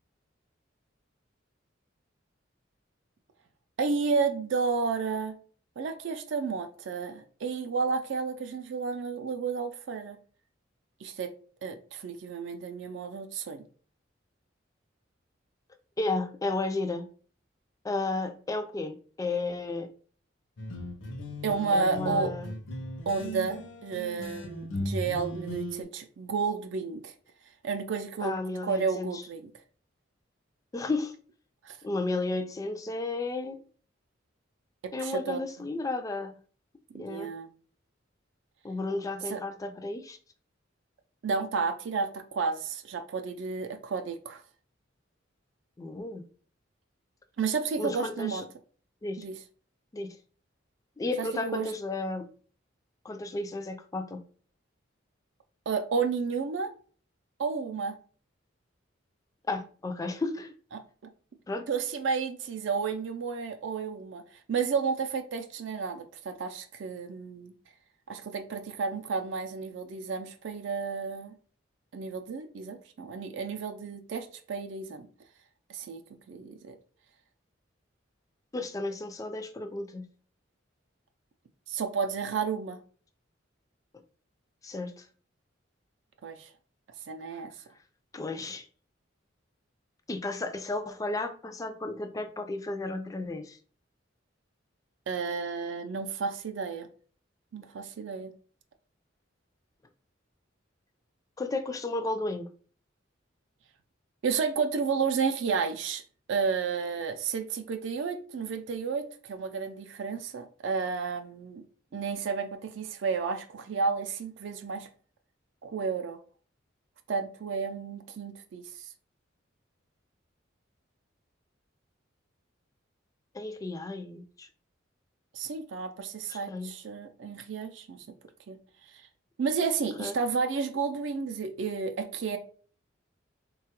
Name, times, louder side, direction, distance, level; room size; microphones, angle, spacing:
voice 1, 3.8-5.3 5.8-10.2 11.0-11.3 11.6-13.6 21.4-22.3 23.1-27.1 27.6-28.3 28.6-29.4 31.6-31.8 34.8-35.4 36.9-37.5 39.3-39.4 41.2-44.4 47.4-48.4 49.2-49.3 51.2-51.7 55.7-56.7 57.4-58.0 60.7-60.8 61.7-64.2 64.5-67.5 68.1-71.3 71.9-75.1 75.7-76.0 76.3-76.8 81.7-82.8 86.2-86.5 87.1-87.5 95.1-96.9 97.5-98.3 104.2-106.0 106.3-111.6 111.9-114.9 115.6-116.2 117.1-118.6 125.3-128.1 128.5-128.6 129.4-132.4, right 5 dB, 65° right, 0.4 m, -31 dB
voice 2, 16.0-17.1 17.8-19.9 21.7-22.5 28.2-29.2 30.7-31.2 31.8-33.6 34.9-36.3 37.0-37.3 38.6-40.2 45.8-46.3 47.8-48.4 49.0-49.2 49.9-50.1 51.0-52.3 53.0-54.2 59.5-60.5 61.5-61.7 78.5-80.1 84.6-85.1 88.1-88.7 90.1-93.6 101.4-102.5 123.3-124.5 126.3-126.7 130.0-130.2, left 2 dB, 20° left, 0.3 m, -33 dB
sound 1, 20.6-25.8, left 1 dB, 75° left, 0.6 m, -37 dB
3.7 x 2.3 x 2.9 m
head